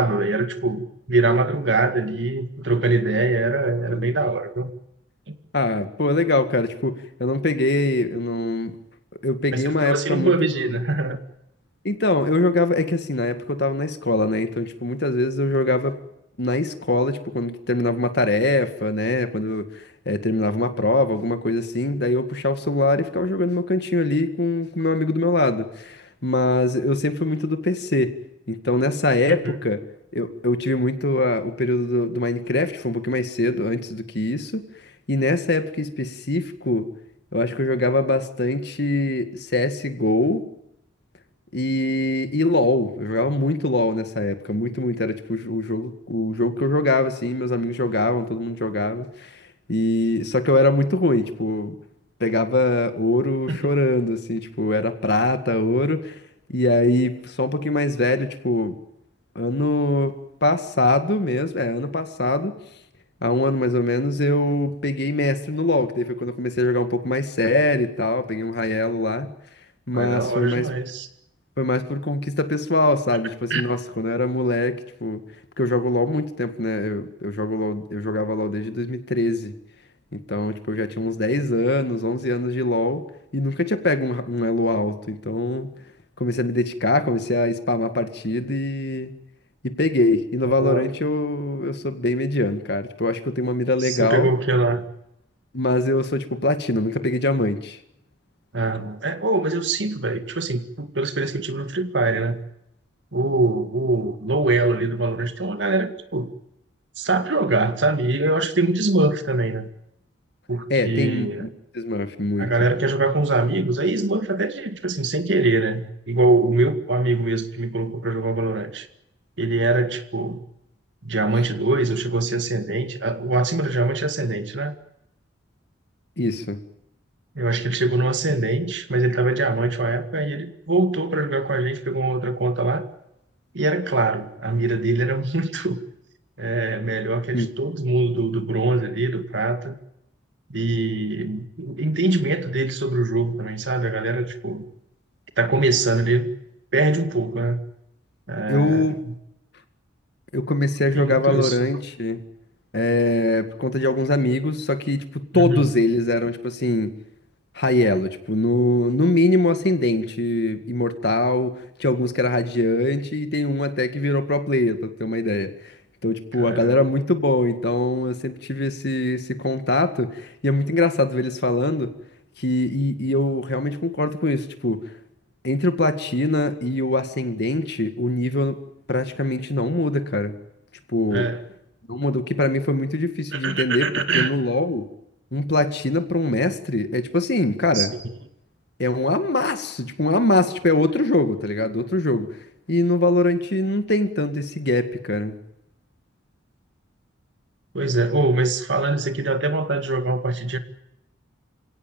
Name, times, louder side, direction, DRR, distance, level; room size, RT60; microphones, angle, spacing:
voice 1, 0.0-4.7 9.5-11.2 29.4-29.6 53.5-53.6 69.9-71.1 73.5-73.6 90.4-90.9 93.8-94.9 98.5-102.4 103.1-106.3 107.0-109.7 110.5-111.5 112.4-118.9 119.4-120.4 121.0-124.7 127.4-132.8 133.5-135.8 136.4-139.8 140.5-144.6 145.4-146.3 146.7-147.6 148.3-149.1 150.9-151.7 155.3-155.7 166.4-166.9 181.1-181.4 183.3-184.3 187.7-187.9 197.7-200.6, right 2 dB, 70° right, 9 dB, 2.0 m, -23 dB
voice 2, 5.5-8.8 9.2-10.3 10.7-10.8 11.8-16.0 16.4-19.7 20.1-28.2 28.5-29.8 30.1-34.7 35.1-36.9 37.3-40.5 41.5-49.3 49.7-51.7 52.2-56.1 56.5-58.8 59.4-60.1 60.4-62.5 63.2-69.3 69.9-70.7 71.6-75.2 75.6-79.5 80.1-83.0 83.3-85.7 86.2-89.1 89.6-94.3 95.5-97.8 110.7-111.5 111.7-112.5 126.2-126.6 137.3-137.5 148.5-149.0 150.3-152.2 152.7-156.9 157.6-165.5 166.0-171.9 172.4-174.8 175.4-178.6 178.9-180.3 180.9-181.3 181.9-183.9 184.1-184.9 185.3-187.9 188.8-192.3 192.7-195.4, left 2 dB, 60° left, 9 dB, 2.0 m, -22 dB
28.0 x 17.0 x 9.0 m, 0.82 s
head